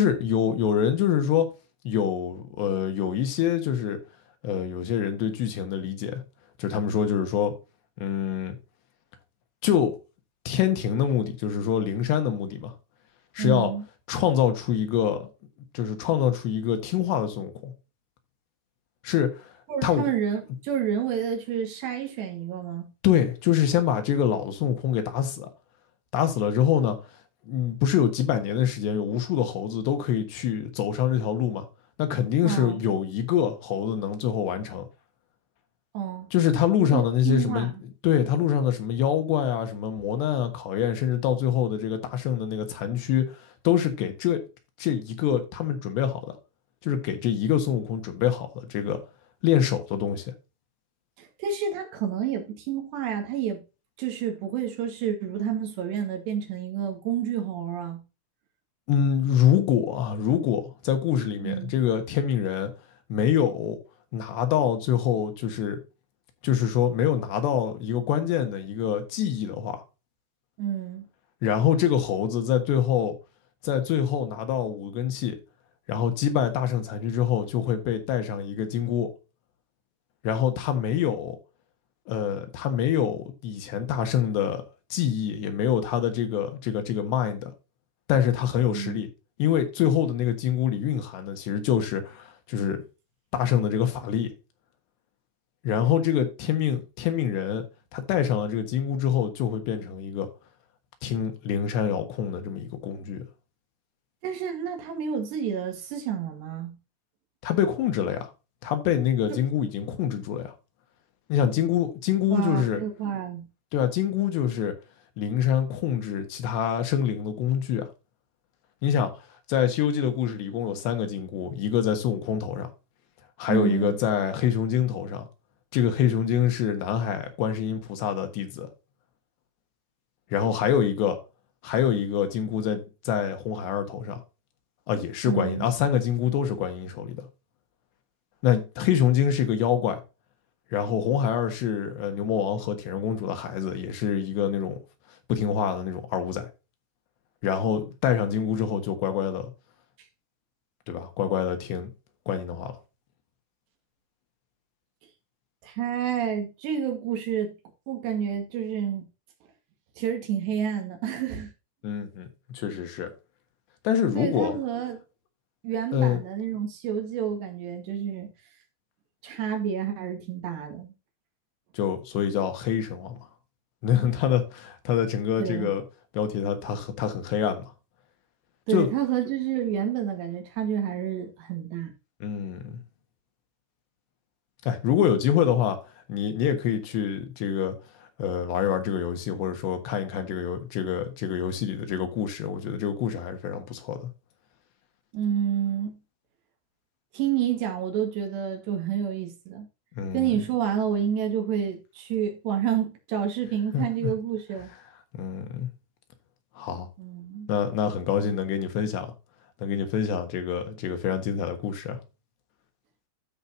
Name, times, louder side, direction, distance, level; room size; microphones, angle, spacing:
voice 1, 0.0-1.5 1.9-4.0 4.4-6.2 6.6-7.6 8.0-8.6 9.6-10.0 10.5-12.7 13.4-13.7 14.1-15.3 15.8-17.7 19.0-19.5 19.8-20.1 23.0-25.5 26.1-27.0 27.5-31.7 32.0-34.9 36.3-37.7 38.0-44.4 44.8-46.3 46.8-49.0 49.4-50.3 58.9-62.7 63.1-63.8 64.1-65.8 66.4-69.8 71.4-73.1 73.6-75.4 75.9-79.1 80.2-81.4 82.1-84.6 84.9-87.5 88.1-89.1 89.4-92.8 93.3-94.3 95.6-97.7 97.9-100.3 101.0-103.2 107.4-108.3 108.6-110.5 111.3-112.8 113.7-114.8 115.2-117.9 118.8-119.1 119.5-122.7 123.4-125.3 125.7-128.7 130.3-131.2 131.6-134.2 134.9-137.3 138.4-140.0 140.7-144.8 145.3-146.5 147.4-149.5 150.9-151.9 152.3-152.7 161.8-163.1 163.9-164.6 165.9-166.2 171.7-173.2 173.8-175.8 176.1-177.7 178.7-178.9 182.2-182.8 184.7-185.8 186.1-187.8 188.2-194.1 200.0-200.3 203.7-204.1 205.1-205.7 206.6-206.9 207.5-209.1 209.6-212.0, left 9 dB, 80° left, 3.6 m, -25 dB
voice 2, 13.4-13.8 19.7-22.9 32.5-32.8 35.9-36.3 36.9-37.7 51.2-53.6 54.0-58.0 61.4-61.8 70.6-71.1 88.7-89.0 104.2-106.8 109.3-109.4 112.3-113.5 123.5-124.0 135.3-135.7 155.6-157.5 157.9-159.1 160.0-161.5 164.2-165.0 165.6-168.3 169.2-170.9 175.4-175.7 178.7-181.9 195.1-196.0 197.1-199.7 200.1-204.7 207.0-207.5, right 9 dB, 80° right, 4.0 m, -29 dB
13.0 x 5.5 x 2.8 m
omnidirectional pair, 4.9 m